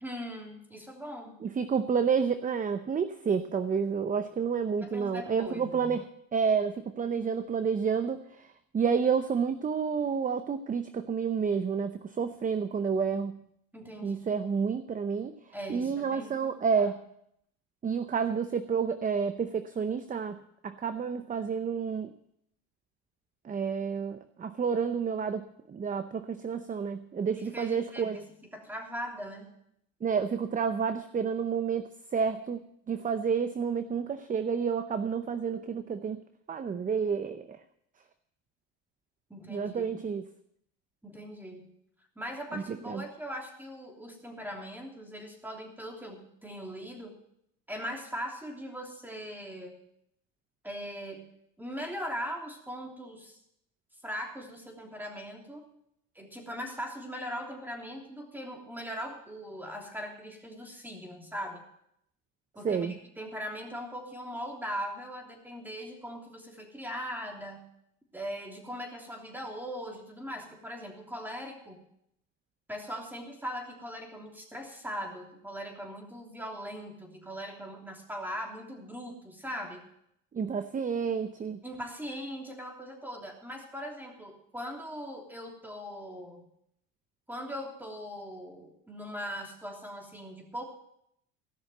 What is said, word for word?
Hum, isso é bom. E fico planejando. É, nem sempre, talvez. Eu acho que não é muito, Depende da não. Eu fico, coisa. plane... é, eu fico planejando, planejando. E aí eu sou muito autocrítica comigo mesmo, né? Eu fico sofrendo quando eu erro. Entendi. Isso é ruim pra mim. É, E isso em também. relação. É, e o caso de eu ser pro- é, perfeccionista acaba me fazendo. um- é, aflorando o meu lado da procrastinação, né? Eu deixo de Fica, fazer as é, coisas. você fica travada, né? Né? Eu fico travada esperando o momento certo de fazer, esse momento nunca chega e eu acabo não fazendo aquilo que eu tenho que fazer. Entendi. Exatamente isso. Entendi. Mas a parte boa Complicado. é que eu acho que o- os temperamentos, eles podem, pelo que eu tenho lido, é mais fácil de você melhorar os pontos fracos do seu temperamento. É, tipo, é mais fácil de melhorar o temperamento do que o- melhorar o- as características do signo, sabe? Porque meio que o Sei. temperamento é um pouquinho moldável a depender de como que você foi criada, é, de como é que é a sua vida hoje e tudo mais. Porque, por exemplo, o colérico, o pessoal sempre fala que colérico é muito estressado, que colérico é muito violento, que colérico é muito nas palavras, muito bruto, sabe? Impaciente. Impaciente, aquela coisa toda. Mas, por exemplo, quando eu tô, quando eu tô numa situação assim de pouco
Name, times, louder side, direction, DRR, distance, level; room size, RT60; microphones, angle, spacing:
voice 1, 0.0-1.3 4.8-5.9 13.7-14.3 15.5-16.5 16.8-17.0 27.4-28.3 28.5-29.5 39.3-39.8 41.0-41.7 42.1-47.2 47.7-49.8 50.6-51.3 51.6-53.4 54.0-55.7 56.1-61.6 62.5-67.7 68.1-71.8 72.7-79.8 81.6-86.4 87.3-90.6, equal, 5° right, 1 dB, 3.1 m, -40 dB
voice 2, 1.4-13.4 14.0-15.4 15.7-17.0 17.8-22.1 23.4-28.2 30.0-36.2 36.5-37.6 39.5-40.3 42.5-43.0 62.6-63.0 80.3-81.6, right 6 dB, 25° right, 10 dB, 0.7 m, -30 dB
16.0 x 6.3 x 7.8 m, 0.75 s
supercardioid pair, 100°, 35 cm